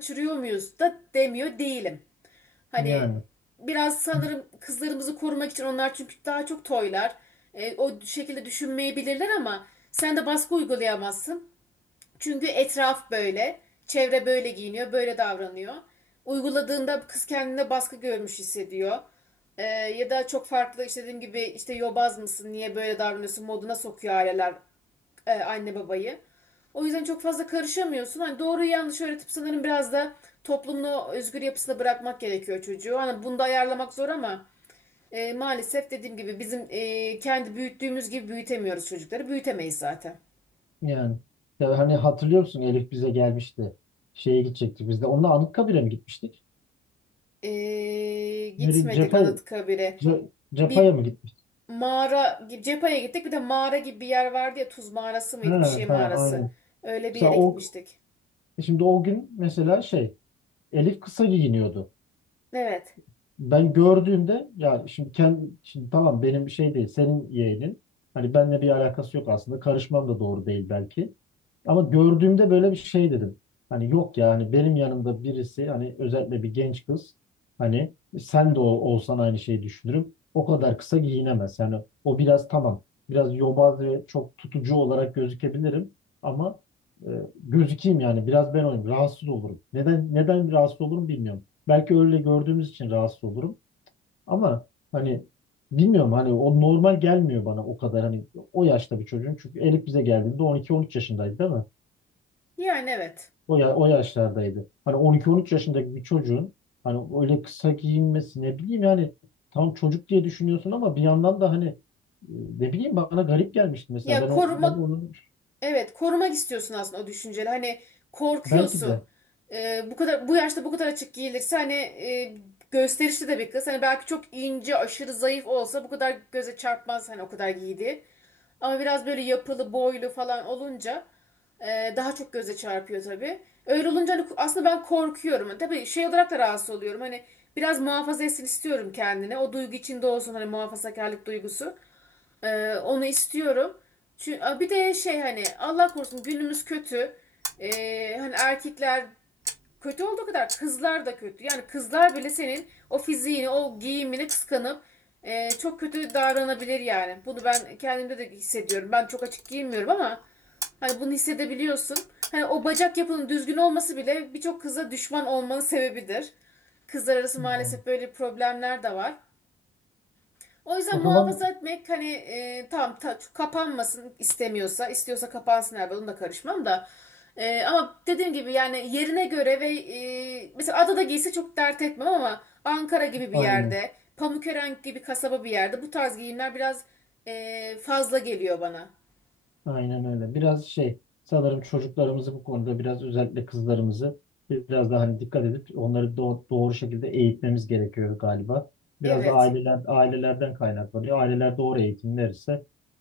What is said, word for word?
kaçırıyor muyuz da demiyor değilim. Hani Yani. biraz sanırım kızlarımızı korumak için onlar çünkü daha çok toylar. E, o şekilde düşünmeyebilirler ama sen de baskı uygulayamazsın. Çünkü etraf böyle, çevre böyle giyiniyor, böyle davranıyor. Uyguladığında kız kendine baskı görmüş hissediyor. Ee, ya da çok farklı işte dediğim gibi işte yobaz mısın, niye böyle davranıyorsun moduna sokuyor aileler e, anne babayı. O yüzden çok fazla karışamıyorsun. Hani doğru yanlış öğretip sanırım biraz da toplumun o özgür yapısına bırakmak gerekiyor çocuğu. Hani bunu da ayarlamak zor ama e, maalesef dediğim gibi bizim e, kendi büyüttüğümüz gibi büyütemiyoruz çocukları. Büyütemeyiz zaten. Yani. Ya hani hatırlıyor musun, Elif bize gelmişti. Şeye gidecektik biz de. Onunla Anıtkabir'e mi gitmiştik? E, Nereye? Gitmedik Cephe, Anıtkabir'e. Ce, Cepha'ya Bir mı gitmiştik? mağara, Cepha'ya gittik. Bir de mağara gibi bir yer vardı ya, tuz mağarası mıydı, bir Ha, şey ha, mağarası. aynen. Öyle bir Mesela yere o gitmiştik. şimdi o gün mesela şey, Elif kısa giyiniyordu. Evet. Ben gördüğümde ya şimdi kendi, şimdi tamam benim bir şey değil, senin yeğenin. Hani benimle bir alakası yok aslında. Karışmam da doğru değil belki. Ama gördüğümde böyle bir şey dedim. Hani yok ya, hani benim yanımda birisi, hani özellikle bir genç kız, hani sen de o, olsan aynı şeyi düşünürüm. O kadar kısa giyinemez. Yani o biraz tamam, biraz yobaz ve çok tutucu olarak gözükebilirim ama e, gözükeyim yani, biraz ben olayım, rahatsız olurum. Neden neden rahatsız olurum bilmiyorum. Belki öyle gördüğümüz için rahatsız olurum. Ama hani bilmiyorum, hani o normal gelmiyor bana o kadar, hani o yaşta bir çocuğun, çünkü Elif bize geldiğinde on iki on üç yaşındaydı değil mi? Yani evet. O, ya, o yaşlardaydı. Hani on iki on üç yaşındaki bir çocuğun hani öyle kısa giyinmesi, ne bileyim yani, tam çocuk diye düşünüyorsun ama bir yandan da hani e, ne bileyim, bana garip gelmişti mesela, Ya ben, o, ben koruma onu evet, korumak istiyorsun aslında o düşünceli. Hani belki korkuyorsun. de Ee, bu kadar bu yaşta bu kadar açık giyilirse hani e, gösterişli de bir kız. Hani belki çok ince, aşırı zayıf olsa bu kadar göze çarpmaz hani o kadar giydi. Ama biraz böyle yapılı, boylu falan olunca e, daha çok göze çarpıyor tabii. Öyle olunca hani aslında ben korkuyorum. Tabii şey olarak da rahatsız oluyorum. Hani biraz muhafaza etsin istiyorum kendine. O duygu içinde olsun, hani muhafazakarlık duygusu. Ee, onu istiyorum. Çünkü bir de şey hani Allah korusun günümüz kötü. Ee, hani erkekler kötü olduğu kadar kızlar da kötü. Yani kızlar bile senin o fiziğini, o giyimini kıskanıp e, çok kötü davranabilir yani. Bunu ben kendimde de hissediyorum. Ben çok açık giyinmiyorum ama hani bunu hissedebiliyorsun. Hani o bacak yapının düzgün olması bile birçok kıza düşman olmanın sebebidir. Kızlar arası yani. maalesef böyle problemler de var. O O yüzden zaman muhafaza etmek hani e, tamam ta- kapanmasın istemiyorsa, istiyorsa kapansın elbette, onu da karışmam da. E, ama dediğim gibi yani yerine göre ve e, mesela adada giyse çok dert etmem ama Ankara gibi bir aynen. yerde, Pamukören gibi kasaba bir yerde bu tarz giyimler biraz e, fazla geliyor bana. Aynen öyle. Biraz şey, sanırım çocuklarımızı bu konuda, biraz özellikle kızlarımızı biraz daha hani dikkat edip onları do- doğru şekilde eğitmemiz gerekiyor galiba. Biraz da Evet. aileler ailelerden kaynaklanıyor. Aileler doğru eğitim verirse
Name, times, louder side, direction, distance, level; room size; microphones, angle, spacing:
voice 1, 0.0-2.0 2.7-3.1 3.6-7.2 7.5-9.7 9.9-11.4 12.2-13.6 13.9-15.8 16.3-19.1 19.6-24.6 25.3-26.2 26.7-30.2 30.4-34.4 35.1-40.2 47.4-50.0 50.6-50.9 51.7-56.4 56.8-57.7 62.5-62.8 102.6-103.3 114.0-114.8 115.6-117.9 118.1-118.9 119.5-128.0 128.6-131.0 131.6-133.4 133.7-137.2 137.6-141.7 142.4-143.8 144.2-147.2 147.6-149.1 149.8-154.8 155.2-160.2 160.8-162.0 162.3-166.3 166.9-169.2 170.7-183.9 184.2-186.8 187.3-188.9 199.0-199.3, left 2 dB, 10° left, 0.9 m, -27 dB
voice 2, 2.8-3.2 4.1-4.2 40.8-41.2 41.6-43.7 44.2-46.2 48.6-49.4 50.0-50.2 50.5-51.1 55.4-56.5 57.2-57.5 58.6-60.1 60.7-61.9 63.4-67.7 68.1-71.1 71.6-73.3 73.7-77.1 77.6-80.0 80.3-82.8 83.1-85.9 86.2-86.6 87.0-93.5 94.3-94.6 94.9-95.2 95.7-101.6 103.5-106.5 106.8-109.1 109.5-111.7 112.3-115.1 118.5-119.0 167.4-167.7 170.9-171.4 183.3-183.7 189.7-190.9 191.3-194.1 194.5-198.7 199.0-202.6, left 5 dB, 75° left, 1.0 m, -23 dB
Camera, 145.4-146.7 147.4-148.7 149.4-150.6 151.5-154.5 155.5-157.7 158.7-161.0 161.9-162.9, right 2 dB, 15° right, 0.9 m, -36 dB
3.3 x 2.5 x 2.4 m
cardioid pair, 90°, 20 cm